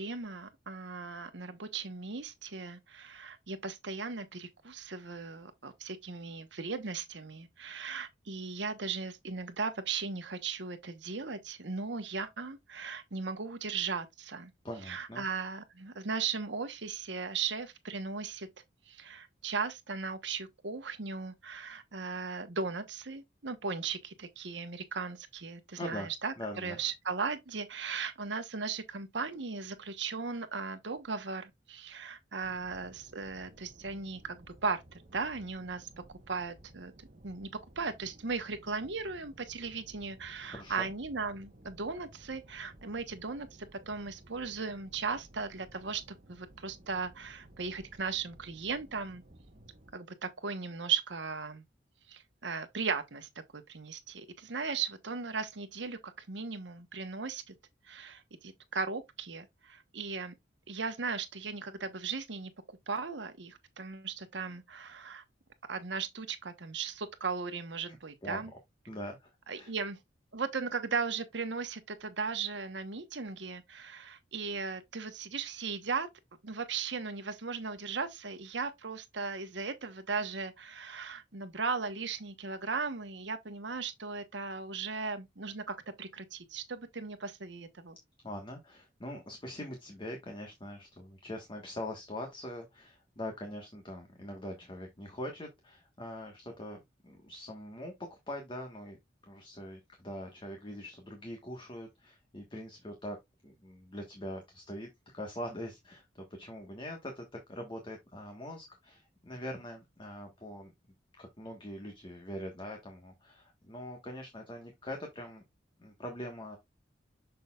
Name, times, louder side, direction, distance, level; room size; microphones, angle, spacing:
voice 1, 0.0-14.5 14.9-18.5 18.9-35.9 36.3-37.5 37.8-46.0 46.3-49.2 49.9-51.6 52.1-57.5 57.9-60.3 60.7-62.5 62.9-65.2 65.7-68.5 69.5-70.0 70.3-76.1 76.4-88.0, right 5 dB, 70° right, 1.1 m, -37 dB
voice 2, 14.6-15.3 25.8-26.1 26.4-26.8 40.5-40.9 67.9-68.4 68.9-69.7 88.2-96.8 97.0-99.0 99.2-103.2 103.4-104.9 105.1-110.7 111.2-115.4 115.8-116.6, left 1 dB, 25° left, 1.4 m, -43 dB
sound 1, 32.4-49.9, right 1 dB, 45° right, 1.1 m, -57 dB
6.7 x 6.2 x 2.4 m
head